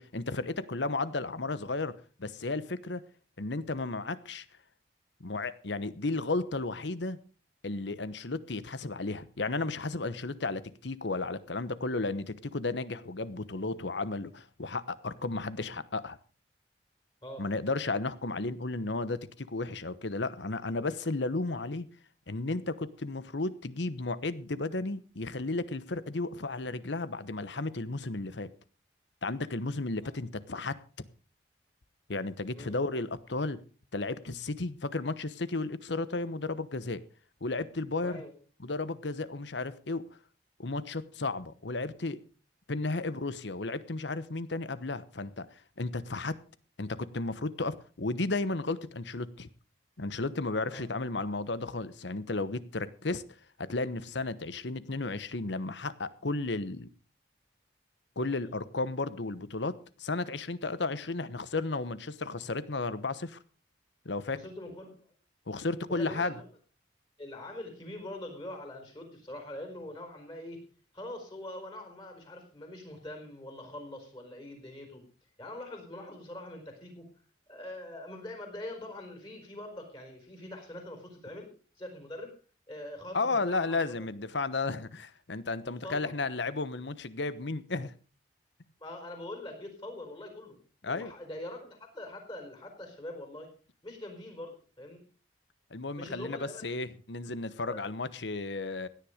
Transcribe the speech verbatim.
انت فرقتك كلها معدل اعمارها صغير، بس هي الفكره ان انت ما معكش مع... يعني دي الغلطه الوحيده اللي انشيلوتي يتحاسب عليها. يعني انا مش حاسب انشيلوتي على تكتيكه ولا على الكلام ده كله، لان تكتيكه ده ناجح وجاب بطولات وعمل وحقق ارقام ما حدش حققها. ما اه نقدرش نحكم عليه نقول ان هو ده تكتيكه وحش او كده، لا. انا انا بس اللي الومه عليه ان انت كنت المفروض تجيب معد بدني يخلي لك الفرقه دي واقفه على رجلها بعد ملحمه الموسم اللي فات. انت عندك الموسم اللي فات انت اتفحت. يعني انت جيت في مم. دوري الابطال، انت لعبت السيتي، فاكر ماتش السيتي والاكسترا تايم وضربات جزاء، ولعبت البايرن ايوه وضربات جزاء ومش عارف ايه و- وماتشات صعبه، ولعبت في النهائي بروسيا، ولعبت مش عارف مين تاني قبلها. فانت انت اتفحت. انت كنت المفروض تقف، ودي دايما غلطه انشيلوتي. انشيلوتي ما بيعرفش اه يتعامل مع الموضوع ده خالص. يعني انت لو جيت تركزت هتلاقي ان في سنه ألفين واتنين وعشرين لما حقق كل ال... كل الارقام برضو والبطولات، سنه ألفين وتلاتة وعشرين احنا خسرنا ومانشستر خسرتنا اربعة صفر لو فاكر، خسرت من كل. وخسرت كل وخلي حاجه. بالك العامل الكبير برضك بيقع على انشيلوتي بصراحه، لانه نوعا ما ايه، خلاص هو هو نوعا ما مش عارف، ما مش مهتم ولا خلص ولا ايه دنيته. يعني انا ملاحظ ملاحظ بصراحه من تكتيكه. آه، مبدئيا مبدئيا طبعا في في برضك يعني في في تحسينات المفروض تتعمل سياسه المدرب. آه، خط اه لا، الدفاع لازم عنده. الدفاع ده انت انت متخيل احنا يتفور. هنلاعبهم الماتش الجاي بمين؟ ما انا بقول لك يتفور والله كله. هو ايوه. ح- ده يا راجل، ده حتى حتى حتى الشباب والله مش جامدين برضه، فاهمني؟ المهم مش اللي خلينا هم بس اللعيبه. ايه ننزل نتفرج على الماتش.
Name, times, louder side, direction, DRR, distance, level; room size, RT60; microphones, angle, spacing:
voice 1, 0.0-1.9 2.2-3.0 3.4-4.4 5.2-7.2 7.6-16.2 17.4-21.9 22.3-28.5 29.2-30.7 32.1-33.6 33.9-37.0 37.4-38.2 38.6-40.0 40.6-42.2 42.7-45.5 45.8-46.3 46.8-49.5 50.0-53.2 53.6-56.9 58.2-59.7 60.0-63.4 64.0-64.4 65.5-66.3 83.1-87.9 90.8-91.1 95.7-98.9, left 3 dB, 75° left, 15 dB, 1.1 m, -33 dB
voice 2, 38.0-38.3 50.7-50.8 58.4-58.5 64.3-64.9 65.9-66.4 67.2-70.6 70.9-75.1 75.4-77.1 77.5-81.5 81.8-82.3 82.7-83.9 85.6-86.1 88.8-93.5 93.8-95.0 96.0-96.7 97.7-97.8, left 1 dB, 25° left, 4 dB, 4.5 m, -43 dB
16.5 x 10.0 x 5.1 m, 0.38 s
head